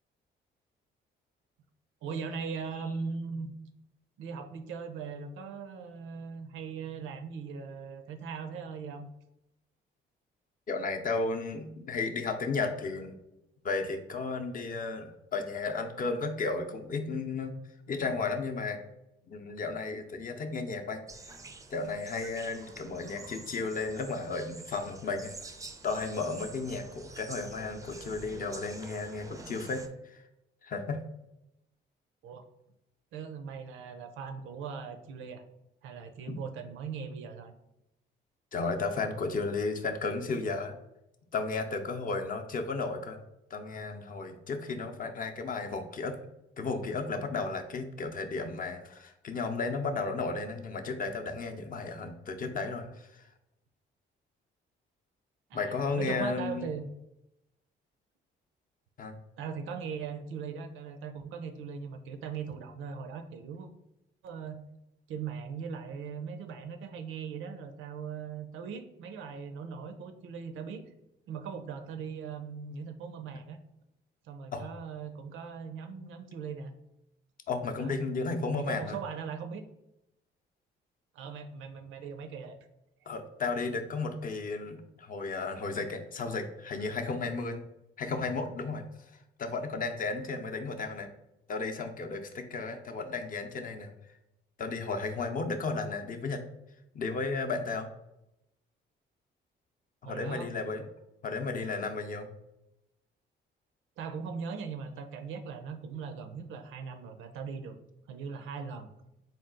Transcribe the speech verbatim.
Ủa dạo này um, đi học đi chơi về rồi có uh, hay uh, làm gì uh, thể thao thế ơi không? Dạo này tao hay đi học tiếng Nhật thì về thì có đi ờ, ở nhà ăn cơm các kiểu cũng ít ít ra ngoài lắm, nhưng mà ừ, dạo này tự nhiên thích nghe nhạc vậy. Dạo này hay ờ, kiểu mở nhạc chill chill lên lúc mà ở phòng một mình ấy. Tao hay mở mấy cái nhạc của cái hồi hoang của Chưa đi đầu lên nghe nghe cũng chill phết. Ủa tức là mày là là fan của uh, Julia hay là chỉ vô tình mới nghe bây giờ thôi? Trời ơi, tao fan của Chillies, fan cứng siêu giờ. Tao nghe từ cái hồi nó chưa có nổi cơ. Tao nghe hồi trước khi nó phát ra cái bài Vòng Ký ức. Cái Vòng Ký ức là bắt đầu là cái kiểu thời điểm mà cái nhóm đấy nó bắt đầu nó nổi lên đấy. Nhưng mà trước đấy tao đã nghe những bài ở từ trước đấy rồi. Mày À, có nói nghe... chung á tao thì À, tao thì có nghe Julie đó, tao, tao cũng có nghe Julie nhưng mà kiểu tao nghe thụ động thôi. Hồi đó kiểu ờ, trên mạng với lại mấy đứa bạn nó có hay nghe vậy đó, rồi tao ờ, tao biết mấy cái bài nổi nổi của Julie thì tao biết. Nhưng mà có một đợt tao đi ờ, những thành phố mơ màng á, xong rồi ồ, có ờ, cũng có nhóm nhóm Julie nè. ồ, mày cũng đi những thành phố mơ Thì có màng một hả? số bài tao lại không biết. Ờ mày mày mày, mày đi được mấy kỳ rồi? Ờ, tao đi được có một kỳ hồi à, hồi dịch ấy, sau dịch hình như hai không hai không, hai không hai mốt đúng rồi. Tao vẫn còn đang dán trên máy tính của tao này. Tao đi xong kiểu được sticker ấy, tao vẫn đang dán trên đây này. Tao đi hồi hai không hai mốt được có một lần này đi với Nhật, đi với ờ, bạn tao. hồi Hồi đấy mày đi đó là với hồi đấy mày đi là năm bao nhiêu? tao cũng không nhớ nha, nhưng mà tao cảm giác là nó cũng là gần nhất là hai năm rồi, và tao đi được hình như là hai lần.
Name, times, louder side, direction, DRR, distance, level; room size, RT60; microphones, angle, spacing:
voice 1, 2.0-3.5 4.2-9.1 32.2-32.5 33.1-35.5 35.8-37.5 55.5-56.9 59.4-63.7 64.2-64.6 65.1-70.8 71.3-73.6 74.2-76.7 77.8-77.9 78.6-79.6 81.1-82.6 100.0-100.5 104.0-107.8 108.1-108.9, right 6 dB, 90° right, 8 dB, 0.5 m, -39 dB
voice 2, 10.7-13.2 13.6-17.5 17.9-18.8 19.3-21.4 21.7-25.3 25.8-30.2 30.6-31.0 36.3-36.4 38.5-40.8 41.3-43.2 43.5-46.2 46.6-53.2 55.5-56.7 59.0-59.2 74.5-74.7 77.5-79.0 83.1-87.6 88.0-88.8 89.4-91.1 91.5-93.9 94.6-96.4 96.9-97.9 100.0-100.8 101.2-102.3, left 3 dB, 45° left, 5 dB, 0.6 m, -34 dB
sound 1, 21.1-29.9, right 3 dB, 15° right, 0.4 m, -48 dB
3.8 x 2.3 x 3.7 m, 0.87 s
cardioid pair, 90°, 20 cm